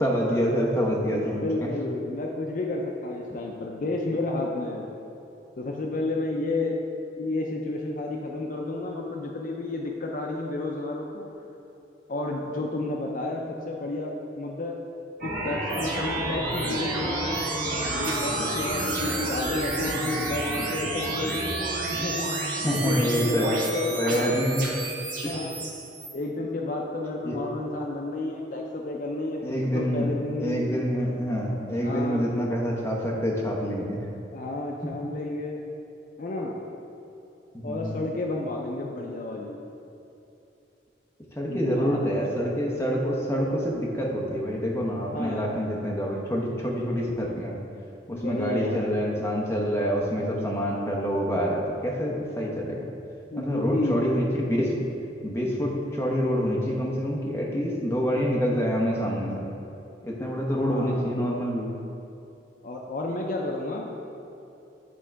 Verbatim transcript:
समझ गया सर, समझ गया, समझ गया। बिल्कुल, मैं कुछ भी कर सकता हूँ इस टाइम पर, देश मेरे हाथ में है। तो सबसे पहले मैं ये ये सिचुएशन सारी खत्म कर दूंगा, और जितनी भी ये दिक्कत आ रही है बेरोजगारों को, और जो तुमने बताया सबसे बढ़िया मुद्दा कि टैक्स कम करना है, कि जो पुराने जो बहुत अच्छी बात है कि काबिल है वो रोजगार देते हैं सबको नहीं सर, हाँ, एक दिन के बाद तो मैं नॉर्मल इंसान बनना ही है, टैक्स तो पे करना ही है, एक दिन तो पहले दिन में, एक दिन में हाँ, एक दिन में हाँ जितना पैसा छाप सकते हैं छाप लेंगे। हाँ छाप लेंगे, है ना। और हम्म। सड़कें बनवा देंगे बढ़िया वाली। सड़क की जरूरत है यार, सड़कें सड़कों सड़कों से दिक्कत होती है भाई, देखो ना अपने हाँ इलाके में जितने जाओगे, छोटी छोटी छोटी सी सड़कें हैं, उसमें गाड़ी चल रहा है, इंसान चल रहा है, उसमें सब सामान का लोग आ रहा है, तो कैसे सही चलेगा। मतलब रोड चौड़ी होनी चाहिए, बीस बीस फुट चौड़ी रोड होनी चाहिए कम से कम, कि एटलीस्ट दो गाड़ियाँ निकल जाए आमने सामने से। इतने बड़े तो रोड होने चाहिए हाँ। नॉर्मल भी। और और मैं क्या करूँगा,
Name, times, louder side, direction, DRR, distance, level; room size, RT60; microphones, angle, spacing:
voice 1, 0.0-1.7 3.3-3.4 22.6-24.8 25.2-25.4 27.2-27.4 29.4-30.1 30.4-34.0 34.8-35.0 37.5-37.9 41.4-47.6 48.1-52.9 53.4-54.9 55.2-59.5 60.0-61.7, equal, 15° left, -2 dB, 0.8 m, -27 dB
voice 2, 1.1-4.9 5.6-6.8 7.2-11.3 12.1-14.7 15.2-17.4 17.9-21.5 22.0-22.3 22.7-24.3 25.2-25.5 26.1-30.6 31.8-32.3 34.3-35.6 36.2-36.6 37.6-39.6 41.4-42.1 45.1-45.6 48.1-48.9 53.3-54.1 60.6-61.3 62.6-63.9, left 2 dB, 45° left, 0 dB, 0.5 m, -31 dB
sound 1, 15.2-26.1, right 2 dB, 50° right, 1.4 m, -30 dB
8.6 x 3.7 x 4.5 m, 2.8 s
head